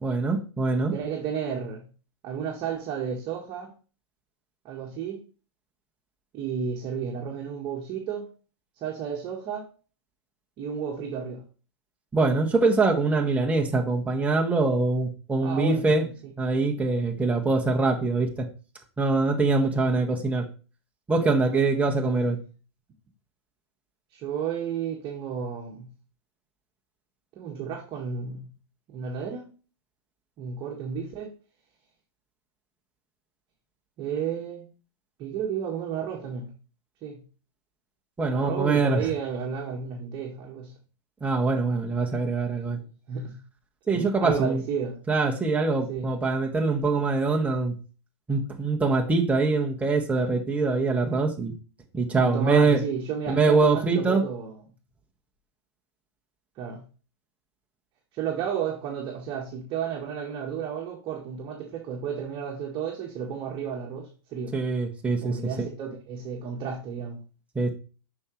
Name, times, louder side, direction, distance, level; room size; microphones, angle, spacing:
voice 1, 0.0-0.9 12.1-16.0 16.4-18.5 19.0-20.4 21.1-22.4 38.2-39.0 41.2-42.8 43.9-44.6 45.1-47.7 48.3-51.5 51.9-52.8 53.3-54.2 64.5-65.7 67.5-67.7, right 3 dB, 10° right, 1.5 m, -23 dB
voice 2, 0.9-1.8 2.2-3.7 4.6-5.2 6.3-8.3 8.8-9.7 10.6-11.4 15.4-16.3 22.1-22.4 24.1-25.9 27.3-28.5 28.9-29.5 30.4-31.3 34.0-34.7 35.2-36.5 37.0-37.2 38.3-40.7 42.7-43.3 43.9-45.0 45.9-46.1 47.0-47.1 52.2-54.5 56.6-56.8 58.1-64.5 65.2-67.2, right 7 dB, 35° right, 1.7 m, -32 dB
6.3 x 6.0 x 3.1 m
hypercardioid pair, 125°, 15 cm